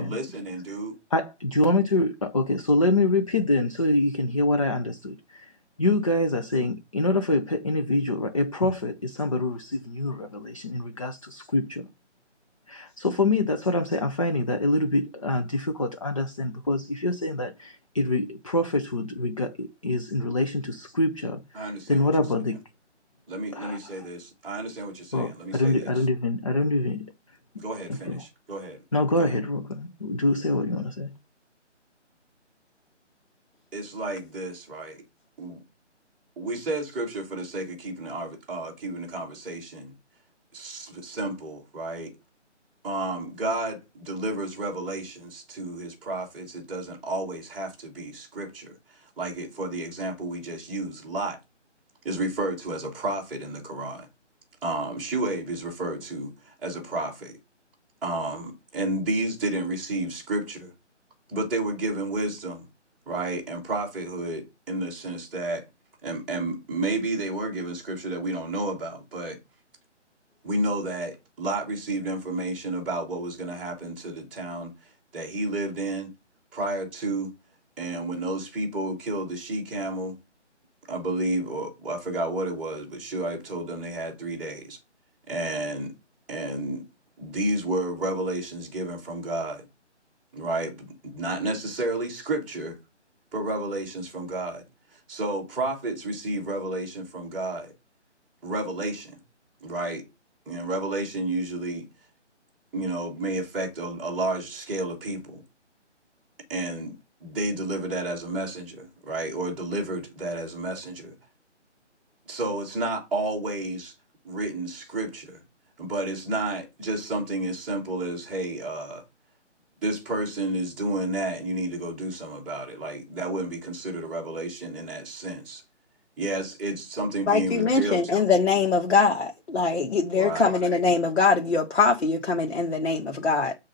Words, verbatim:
listening, dude. I, do you want me to? Okay, so let me repeat then so you can hear what I understood. You guys are saying, in order for an individual, right, a prophet is somebody who received new revelation in regards to scripture. So for me, that's what I'm saying. I'm finding that a little bit uh, difficult to understand, because if you're saying that it re- prophethood regard is in relation to scripture, then what, what about the? Let me let me say this. I understand what you're saying. Oh, let me I say this. I don't even. I don't even. Go ahead. Finish. Go ahead. No, go, go ahead, Roka. Do say what you want to say. It's like this, right? We said scripture for the sake of keeping the uh, keeping the conversation simple, right? Um, God delivers revelations to his prophets. It doesn't always have to be scripture. Like it, for the example we just used, Lot is referred to as a prophet in the Quran. Um, Shuaib is referred to as a prophet. Um, and these didn't receive scripture, but they were given wisdom, right? And prophethood in the sense that, and, and maybe they were given scripture that we don't know about, but we know that Lot received information about what was going to happen to the town that he lived in prior to. And when those people killed the she-camel, I believe, or well, I forgot what it was, but Shuaib told them they had three days. And and these were revelations given from God, right? Not necessarily scripture, but revelations from God. So prophets receive revelation from God. Revelation, right? And revelation usually, you know, may affect a, a large scale of people. And they deliver that as a messenger, right? Or delivered that as a messenger. So it's not always written scripture, but it's not just something as simple as, hey, uh, this person is doing that and you need to go do something about it. Like, that wouldn't be considered a revelation in that sense. Yes, it's something like you mentioned, in the name of God. Like, they're right. Coming in the name of God. If you're a prophet, you're coming in the name of God.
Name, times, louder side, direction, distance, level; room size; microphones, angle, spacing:
voice 1, 0.0-1.0 21.5-22.1 23.3-25.9 27.6-28.8 29.1-29.4 33.7-35.0 35.4-35.6 36.4-39.9 40.5-42.1 42.8-51.4 52.0-54.1 54.6-57.4 58.0-60.7 61.3-62.7 63.1-65.7 66.0-69.4 70.4-76.1 76.5-77.3 77.8-80.2 80.9-84.8 85.3-85.9 86.3-86.9 87.2-89.7 90.3-92.8 93.3-94.6 94.9-97.7 98.4-99.2 99.6-100.1 100.5-101.8 102.7-105.4 106.5-111.1 112.3-113.9 114.2-115.4 115.8-119.0 119.8-125.6 126.2-128.3 130.2-130.6, right 2 dB, 5° right, 1.1 m, -31 dB
voice 2, 1.1-5.5 5.8-11.8 12.7-22.6 23.5-23.8 25.1-27.1 28.1-28.2 28.9-31.1, left 2 dB, 30° left, 0.7 m, -25 dB
voice 3, 127.3-133.5, left 4 dB, 60° left, 1.8 m, -22 dB
7.8 x 3.9 x 5.6 m
figure-of-eight pair, 160°, 36 cm